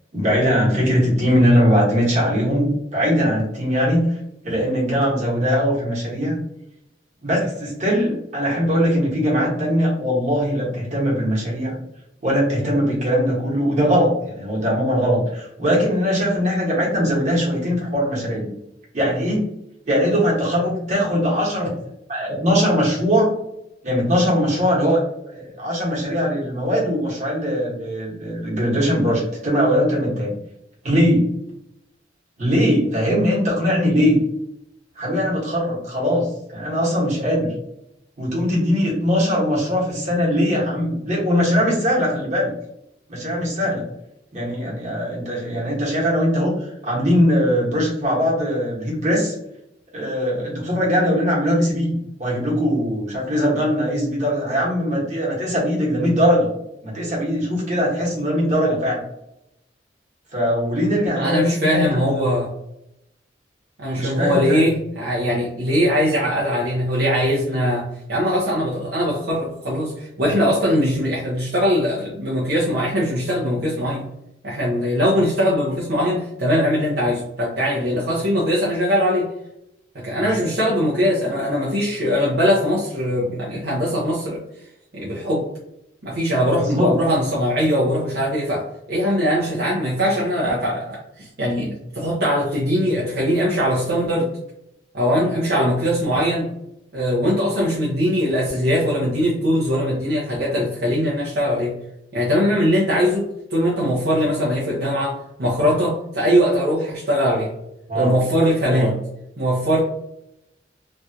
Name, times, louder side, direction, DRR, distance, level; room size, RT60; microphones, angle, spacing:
voice 1, 0.1-4.2 4.4-6.4 7.2-11.7 12.2-18.5 18.9-19.4 19.8-21.7 22.1-23.3 23.8-25.0 25.3-30.3 30.8-31.3 32.4-34.2 35.0-37.5 38.2-42.5 43.1-43.8 44.3-49.3 49.9-51.9 52.2-56.5 56.8-59.0 60.3-62.2 63.9-64.6 80.2-80.5 86.6-86.9 107.9-108.2 108.7-108.9, equal, 40° right, -5 dB, 1.3 m, -20 dB
voice 2, 61.1-62.5 63.8-74.1 74.4-79.2 79.9-84.4 84.9-85.4 86.0-94.3 94.9-96.5 96.9-101.7 102.1-107.5 107.9-108.9 109.4-109.8, equal, 60° right, -5 dB, 0.7 m, -21 dB
3.1 x 2.4 x 2.7 m, 0.80 s
head